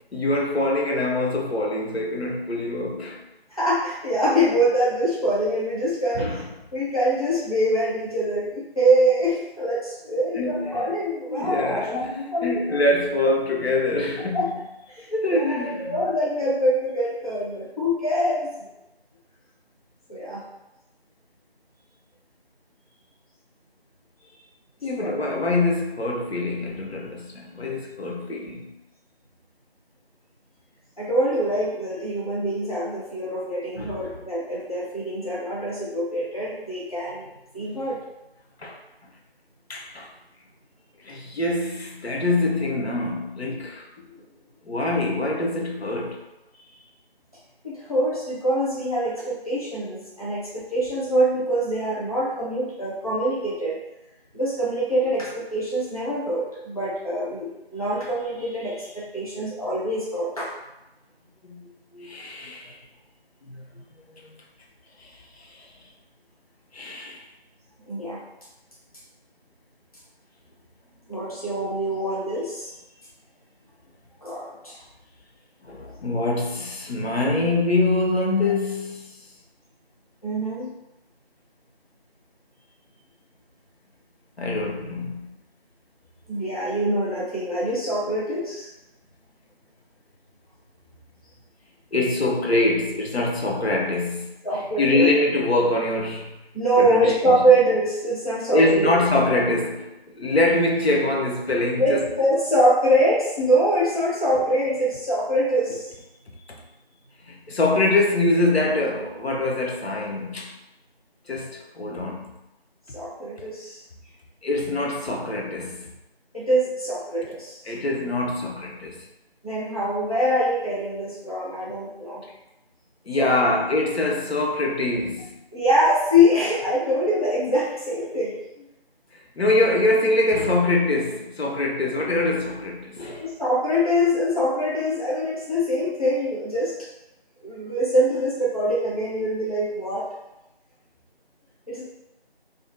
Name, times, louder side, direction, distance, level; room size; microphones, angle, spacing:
voice 1, 0.1-3.2 6.2-6.5 10.1-10.9 11.3-14.5 15.1-16.0 24.8-28.7 33.8-34.2 38.6-38.8 39.7-40.1 41.0-43.9 44.6-46.3 61.4-62.8 63.5-63.8 64.1-64.3 65.0-65.7 66.7-67.3 75.6-79.2 84.4-85.3 91.9-94.3 94.8-96.3 96.8-97.4 98.5-102.0 107.3-110.6 111.3-112.3 114.4-115.9 117.7-119.1 123.1-125.4 129.1-133.3, left 2 dB, 80° left, 0.6 m, -24 dB
voice 2, 3.5-6.3 6.7-11.8 12.3-12.8 14.3-14.5 15.0-18.7 20.1-20.4 25.0-25.2 31.0-38.0 47.6-53.8 54.3-60.5 67.9-68.2 71.1-72.7 74.2-74.8 80.2-80.7 86.3-88.7 94.4-95.1 96.5-98.9 101.8-105.9 112.9-113.8 114.7-114.8 116.3-117.5 119.4-122.2 123.2-123.3 125.5-128.4 133.2-136.9 137.4-140.0 141.7-141.8, equal, 35° left, 0.5 m, -24 dB
2.4 x 2.2 x 2.5 m
figure-of-eight pair, 175°, 31 cm